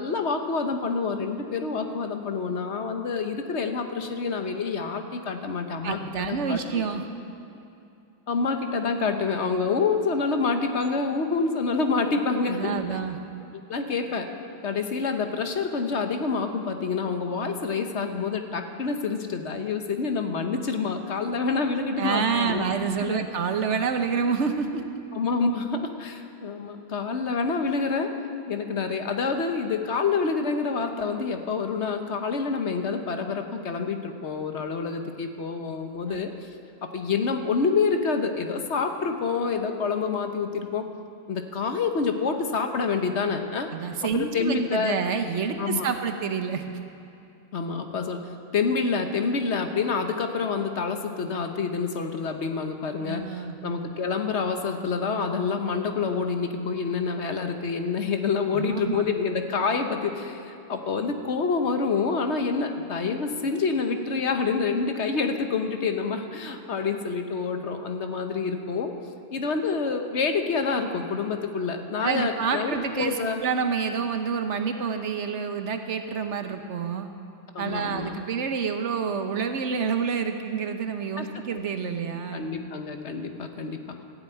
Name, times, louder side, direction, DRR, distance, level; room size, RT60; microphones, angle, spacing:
voice 1, 0.0-6.9 8.3-13.0 13.5-14.3 14.6-22.6 23.1-23.2 25.1-28.1 28.5-36.3 36.8-40.9 41.3-43.7 44.0-45.0 45.6-45.9 47.5-48.2 48.5-68.9 69.3-73.4 77.5-78.1 81.2-81.3 82.3-84.0, left 4 dB, 70° left, 6 dB, 1.3 m, -27 dB
voice 2, 5.8-7.0 12.4-13.2 22.0-24.8 36.1-36.2 43.7-46.6 53.0-53.6 58.5-59.0 72.0-77.1 77.6-82.5, right 6 dB, 70° right, 7 dB, 1.2 m, -28 dB
14.0 x 8.1 x 9.1 m, 2.7 s
omnidirectional pair, 1.2 m